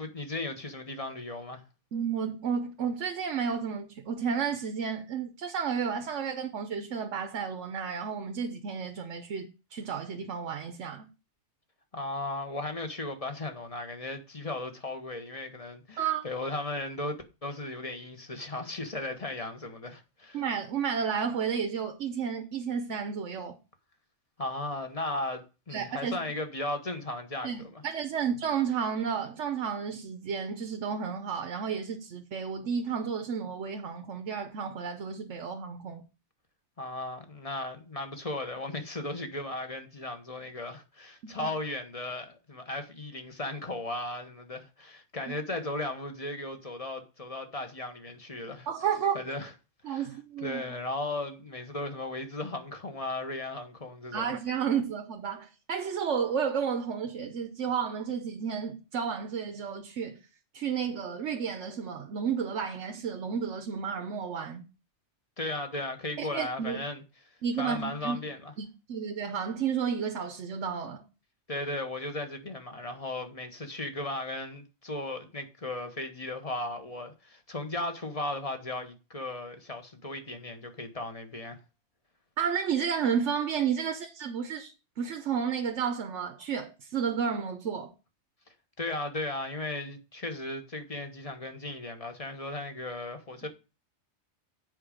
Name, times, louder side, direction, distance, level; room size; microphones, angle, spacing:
voice 1, 0.0-1.6 11.9-20.4 24.4-27.8 36.8-48.7 49.1-49.5 49.8-50.1 50.4-54.3 65.4-67.0 67.6-68.5 71.5-81.6 88.8-93.5, left 2 dB, 30° left, 1.2 m, -36 dB
voice 2, 1.9-11.1 16.0-16.2 20.3-23.6 25.7-26.2 27.4-36.0 41.2-41.5 48.7-49.2 49.8-50.6 54.1-60.2 60.5-64.7 66.2-66.9 67.4-68.2 68.6-71.1 82.4-84.7 85.0-87.9, right 7 dB, 90° right, 1.2 m, -32 dB
8.0 x 5.2 x 5.1 m
omnidirectional pair, 1.2 m